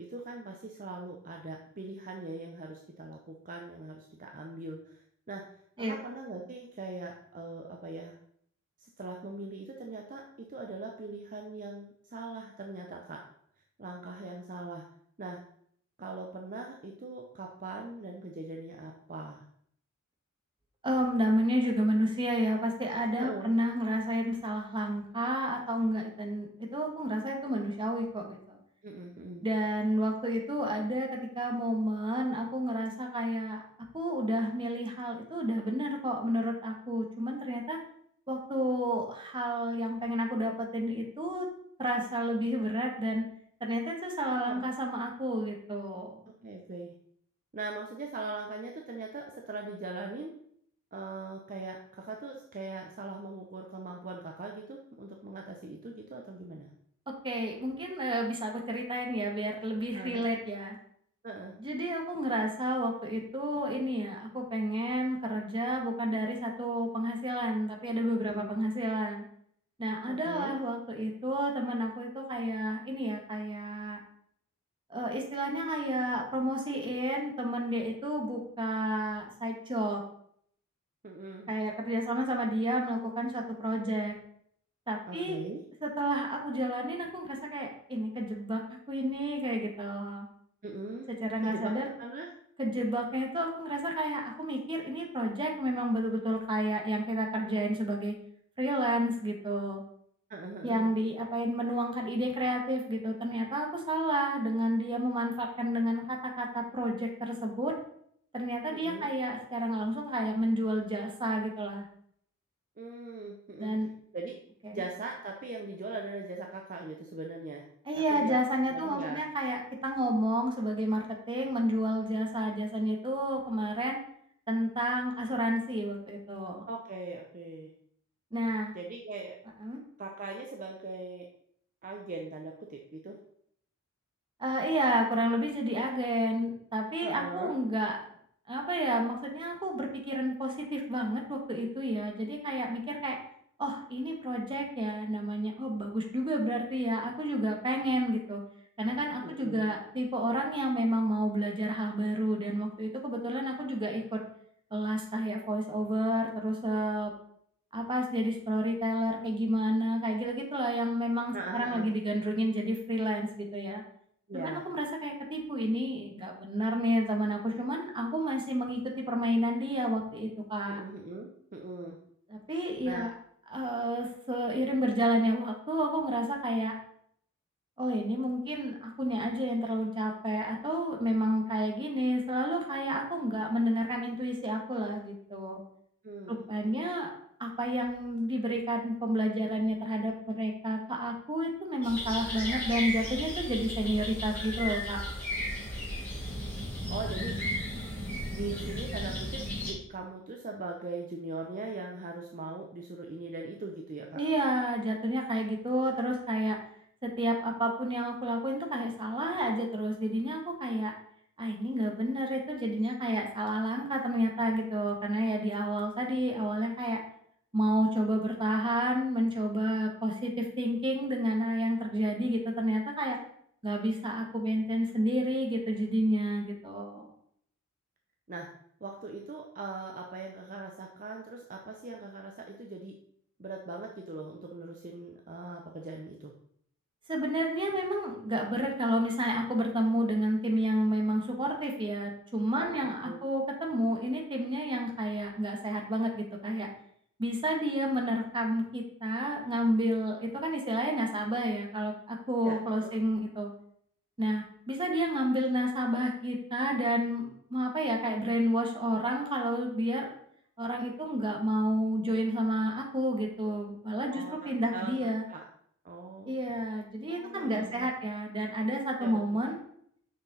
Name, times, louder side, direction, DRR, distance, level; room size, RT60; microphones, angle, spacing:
voice 1, 0.0-8.2 8.8-13.2 13.8-14.8 15.2-15.4 16.0-19.5 23.2-23.5 28.8-29.5 44.4-44.6 46.4-46.9 47.5-50.3 50.9-56.7 59.9-60.3 61.2-61.6 68.2-68.5 70.1-70.6 81.0-81.5 85.1-85.6 90.6-91.1 91.4-92.3 100.3-101.0 108.7-109.1 112.8-113.8 114.1-114.4 114.7-117.6 118.0-118.4 118.7-119.2 126.7-127.7 128.7-129.4 130.0-131.3 131.8-133.2 137.0-137.6 149.2-149.7 161.3-161.9 164.3-164.7 170.6-172.0 172.8-173.1 186.0-186.3 186.6-186.8 195.9-196.0 196.9-197.4 198.3-204.2 228.3-228.5 228.8-233.0 233.4-236.3 242.5-243.2 252.4-253.0 264.1-264.4 264.7-265.5 265.8-266.3 267.1-267.9 269.0-269.4, right 3 dB, 40° right, 1 dB, 0.7 m, -41 dB
voice 2, 20.8-28.6 29.4-33.6 33.9-37.8 38.3-41.5 41.8-43.2 43.6-46.2 57.2-60.8 61.6-69.2 69.8-74.0 74.9-80.0 81.5-84.1 84.9-85.4 85.8-88.6 88.9-90.3 91.2-91.8 92.6-98.1 98.6-99.8 100.6-107.7 108.3-111.9 113.6-113.9 114.6-114.8 117.9-124.0 124.5-126.6 128.3-128.7 129.6-129.8 134.4-138.0 138.5-143.2 143.6-148.4 148.8-154.2 154.7-157.1 157.7-163.8 164.3-168.8 169.1-170.8 172.3-173.1 173.5-176.7 177.8-185.6 186.3-187.1 187.4-195.0 204.2-206.6 207.0-210.9 211.4-217.0 217.5-223.2 223.6-227.1 237.1-246.7 247.2-253.5 254.2-260.0 260.6-265.3 266.2-269.6, equal, 25° right, 2 dB, 1.3 m, -31 dB
sound 1, 191.8-199.7, equal, 10° left, 3.3 m, -35 dB
6.4 x 5.9 x 4.1 m, 0.65 s
head